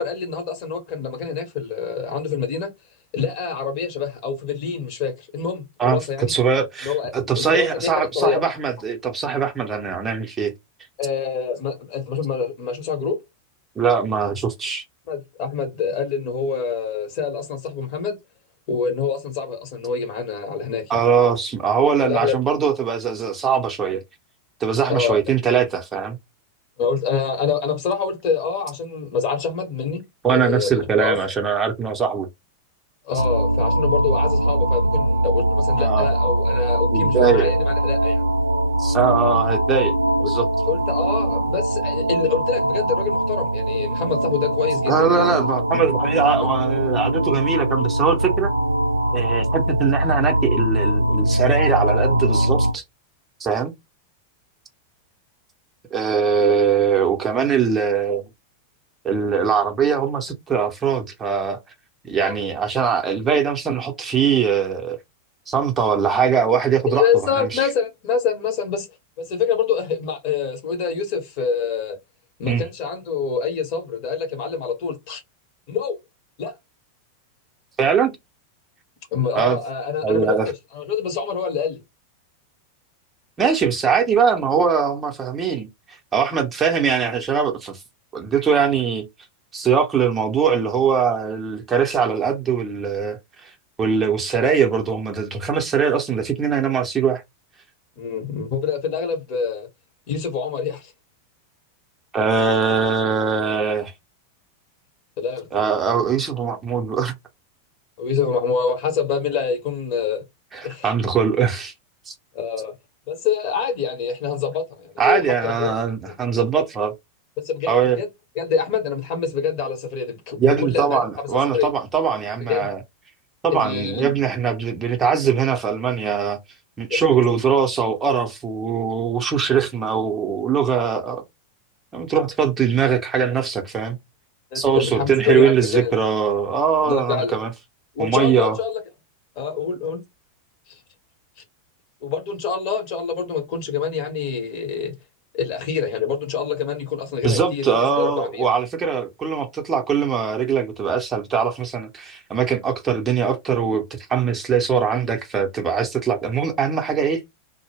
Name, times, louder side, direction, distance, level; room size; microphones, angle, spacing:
voice 1, 0.0-2.7 3.1-6.3 6.8-8.6 11.0-13.2 15.1-18.2 18.7-21.0 22.0-22.4 24.9-25.2 26.8-30.0 30.3-31.2 33.0-38.2 40.2-40.3 40.7-45.3 45.7-45.8 46.4-46.5 62.2-62.4 66.9-68.9 69.2-72.0 72.4-75.2 75.7-76.0 76.4-76.6 79.1-81.8 98.0-99.7 100.1-100.9 105.2-105.5 108.0-110.2 110.6-110.9 112.3-112.7 113.1-115.7 116.6-116.7 117.4-118.1 118.3-121.7 122.5-122.7 123.5-124.2 126.9-127.0 134.5-135.9 136.8-137.4 137.9-138.8 139.4-140.0 140.7-140.8 142.0-144.9 145.3-147.6 148.0-148.5, left 6 dB, 45° left, 1.0 m, -25 dB
voice 2, 6.3-10.5 13.8-14.8 20.9-24.0 24.6-26.2 30.2-32.3 35.8-36.1 36.9-37.5 38.8-39.9 40.2-40.4 44.9-48.5 49.1-52.8 53.4-53.7 55.9-58.3 59.0-61.6 62.0-65.0 65.5-67.1 67.4-67.6 72.5-72.6 77.8-78.1 79.3-79.6 80.0-80.5 83.4-85.7 86.1-87.8 88.1-89.1 89.5-93.2 93.8-97.2 102.1-103.9 105.5-107.2 110.5-111.7 112.1-112.2 115.0-116.9 117.7-118.0 120.4-122.8 123.4-126.4 126.8-131.2 131.9-134.0 134.5-137.5 138.0-138.6 147.2-157.2, right 6 dB, 20° right, 0.7 m, -21 dB
sound 1, 33.2-52.7, right 1 dB, 85° right, 0.4 m, -21 dB
2.1 x 2.0 x 3.3 m
figure-of-eight pair, 90°, 0 cm